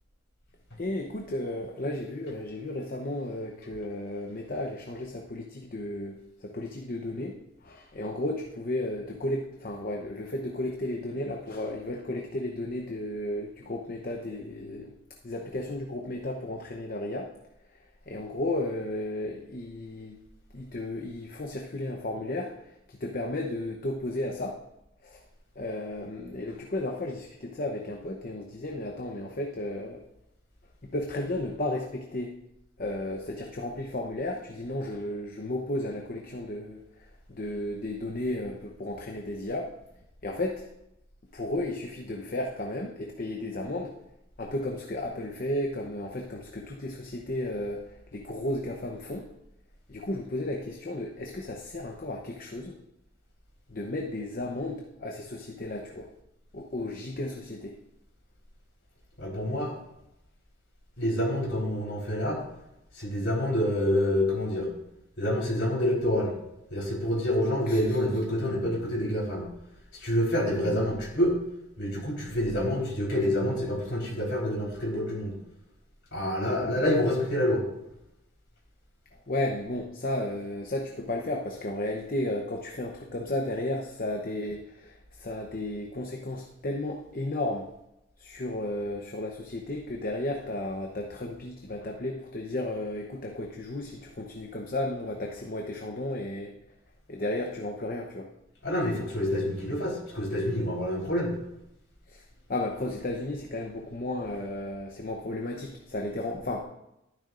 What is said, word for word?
Et écoute, euh, là j'ai vu, euh, j'ai vu récemment euh, que euh, Meta allait changer sa politique de, sa politique de données. Et en gros, tu pouvais euh, te collecter, enfin ouais, le, le fait de collecter les données, là, pour, euh, ils veulent collecter les données de- du groupe Meta, des, des applications du groupe Meta pour entraîner leur I A. Et en gros, euh, ils, ils te, ils font circuler un formulaire qui te permet de t'opposer à ça. Euh, et du coup, la dernière fois, j'ai discuté de ça avec un pote et on se disait, mais attends, mais en fait, euh, ils peuvent très bien ne pas respecter. Euh, c'est-à-dire, tu remplis le formulaire, tu dis non, je, je m'oppose à la collection de, de- des données euh, pour entraîner des I A. Et en fait, pour eux, il suffit de le faire quand même et de payer des amendes, un peu comme ce que Apple fait, comme, en fait, comme ce que toutes les sociétés, euh, les grosses GAFAM font. Du coup, je me posais la question de est-ce que ça sert encore à quelque chose de mettre des amendes à ces sociétés-là, tu vois, aux, aux giga sociétés. Bah, pour moi, les amendes comme on en fait là, c'est des amendes, euh, comment dire, des amendes, c'est des amendes électorales. C'est-à-dire c'est pour dire aux gens, vous allez nous, on est de votre côté, on n'est pas du côté des GAFAM. Si tu veux faire des vraies amendes, tu peux, mais du coup tu fais des amendes, tu dis ok, les amendes c'est pas pour ton chiffre d'affaires de n'importe quelle boîte du monde. Ah là, là, là, ils vont respecter la loi. Ouais, mais bon, ça, euh, ça tu peux pas le faire parce qu'en réalité, euh, quand tu fais un truc comme ça, derrière, ça a des, ça a des conséquences tellement énormes sur, euh, sur la société que derrière, t'as, t'as Trumpy qui va t'appeler pour te dire euh, écoute, à quoi tu joues, si tu continues comme ça, nous, on va taxer moi et tes chambons et, et derrière, tu vends plus rien, tu vois. Ah non, mais il faut que ce soit les États-Unis qui le fassent, parce qu'aux États-Unis ils vont avoir le même problème. Ah, bah, après, aux États-Unis, c'est quand même beaucoup moins, euh, c'est moins problématique. Ça les dérange, enfin,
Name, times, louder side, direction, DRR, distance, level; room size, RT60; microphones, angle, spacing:
voice 1, 0.8-7.4 7.6-14.9 15.2-17.3 18.1-20.2 20.5-22.5 22.9-24.6 25.0-25.2 25.6-30.0 30.9-32.4 32.8-36.8 37.3-39.7 40.2-40.6 41.3-43.9 44.4-49.2 49.9-52.8 53.7-56.1 56.5-57.7 67.7-68.0 79.3-87.7 88.2-96.5 97.1-98.3 102.1-102.2 102.5-106.6, left 1 dB, 40° left, 1 dB, 0.8 m, -33 dB
voice 2, 59.2-59.7 61.0-62.4 63.0-64.7 65.2-66.3 66.7-69.5 70.0-71.4 71.8-75.4 76.1-77.6 98.6-101.3, left 1 dB, 55° left, -3 dB, 4.0 m, -27 dB
12.5 x 10.5 x 2.5 m, 0.87 s
head